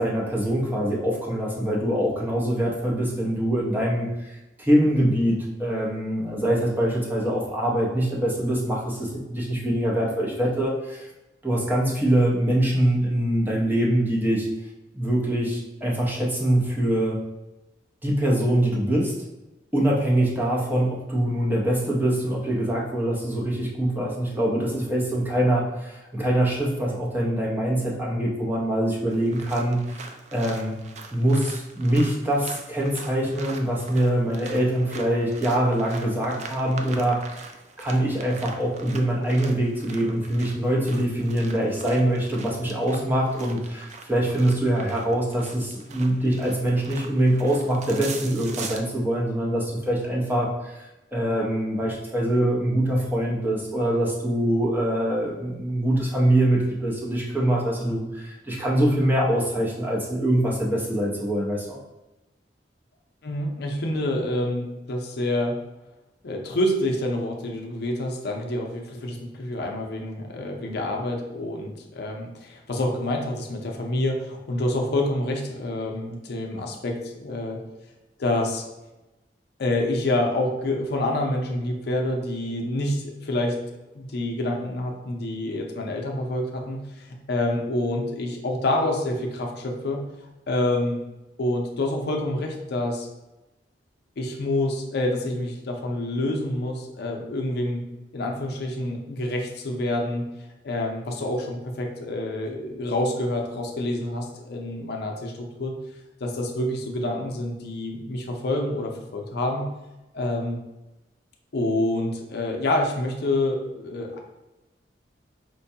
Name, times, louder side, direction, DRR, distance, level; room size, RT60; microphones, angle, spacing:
voice 1, 0.0-11.1 11.4-14.5 14.9-17.2 18.0-19.1 19.7-30.8 31.1-37.5 37.8-50.9 51.1-61.8, right 1 dB, 10° right, -4 dB, 0.7 m, -24 dB
sound 1, 29.1-48.8, right 4 dB, 40° right, 0.3 m, -42 dB
voice 2, 63.2-65.6 66.2-77.6 78.2-78.6 79.6-83.6 83.9-90.0 90.5-91.0 91.4-93.1 94.2-97.8 98.1-100.2 100.6-105.7 106.2-109.6 110.1-110.6 111.5-114.2, left 1 dB, 65° left, 2 dB, 0.5 m, -27 dB
4.4 x 2.2 x 2.7 m, 1.0 s
head